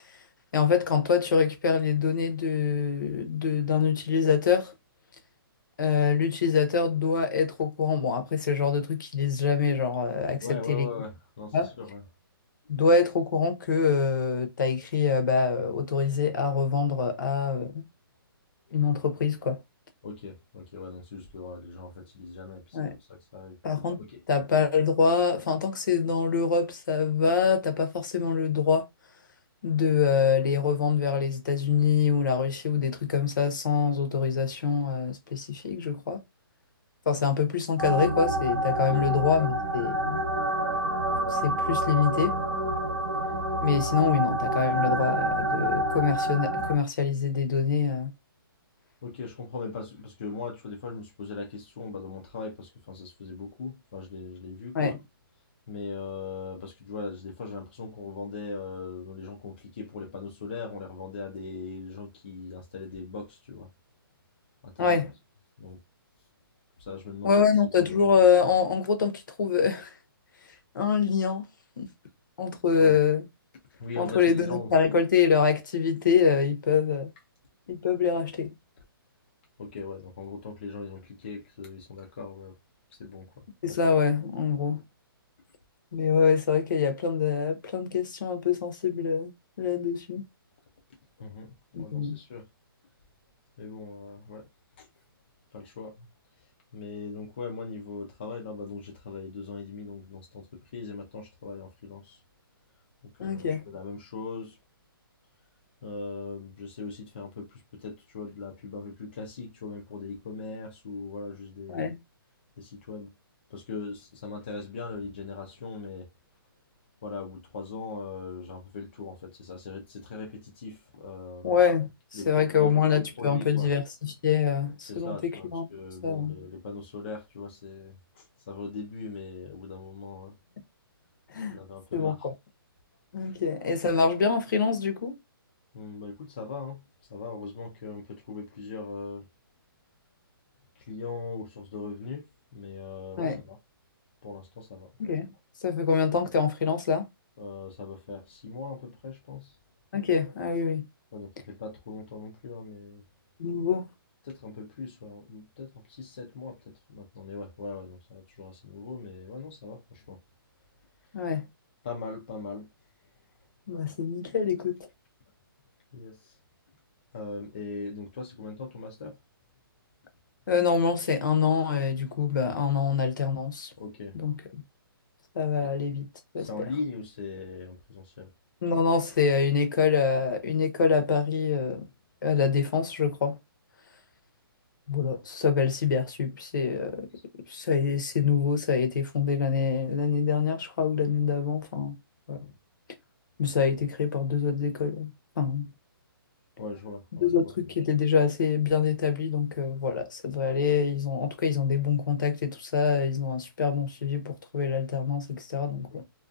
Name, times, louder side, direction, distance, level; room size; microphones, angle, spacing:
voice 1, 0.5-4.7 5.8-10.9 11.5-11.7 12.7-17.8 18.7-19.6 22.7-23.0 23.6-24.0 24.3-28.9 29.6-36.2 37.1-40.2 41.3-42.3 43.6-48.1 54.7-55.0 64.8-65.1 67.2-69.9 70.7-71.4 71.8-71.9 72.4-73.2 74.0-77.1 77.7-78.5 83.6-84.8 85.9-89.3 89.6-90.2 91.7-92.2 103.2-103.6 111.7-112.0 121.4-125.7 126.0-126.4 131.3-131.6 131.9-132.3 133.1-135.2 143.2-143.4 145.0-145.3 145.6-147.1 149.9-150.9 153.4-153.9 161.1-161.5 163.7-164.8 170.5-173.7 174.1-174.6 175.3-176.1 176.3-176.7 178.6-181.9 182.2-183.4 184.9-187.1 187.5-192.0 192.3-192.5 193.4-195.7 197.2-206.0, left 6 dB, 55° left, 0.7 m, -25 dB
voice 2, 10.4-12.0 20.0-22.8 23.1-23.6 24.0-24.2 38.9-39.5 49.0-54.9 55.7-63.7 64.6-65.0 65.6-65.8 66.9-67.4 67.8-67.9 72.8-72.9 73.8-74.7 79.6-82.5 83.0-83.3 91.2-92.5 93.6-94.5 94.8-94.9 95.5-95.9 96.7-102.2 103.2-104.6 105.8-111.9 112.6-113.1 113.5-116.1 117.0-121.5 122.1-122.7 123.2-123.7 124.9-130.4 131.5-132.2 135.7-136.8 137.1-139.3 140.9-142.3 142.5-143.6 144.2-144.9 147.4-149.5 151.1-153.0 154.3-160.2 161.8-162.7 165.9-166.3 167.1-169.1 173.8-174.2 176.4-178.3 196.6-197.3 205.9-206.0, left 4 dB, 25° left, 0.3 m, -39 dB
sound 1, 37.8-46.7, right 1 dB, 50° right, 0.8 m, -28 dB
2.4 x 2.2 x 2.4 m
hypercardioid pair, 170°, 13 cm